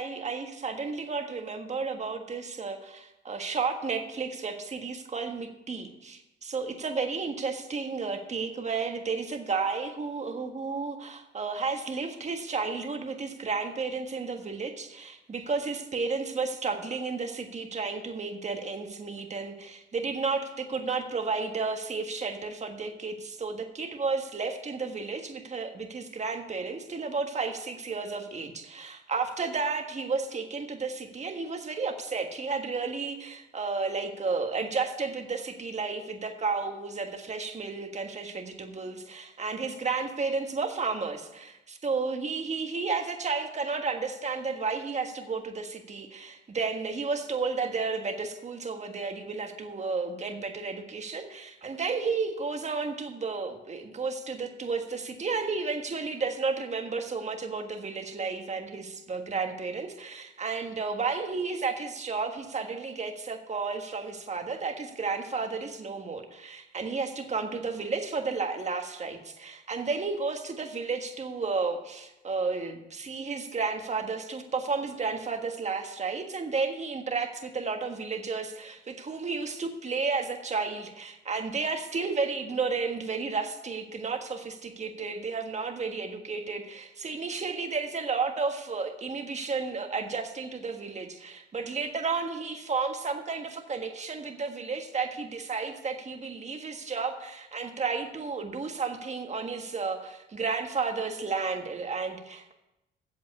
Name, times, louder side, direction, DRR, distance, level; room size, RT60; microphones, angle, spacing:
voice 1, 0.0-102.5, right 4 dB, 35° right, 5 dB, 1.5 m, -32 dB
8.2 x 7.6 x 8.2 m, 0.92 s
cardioid pair, 90°, 20 cm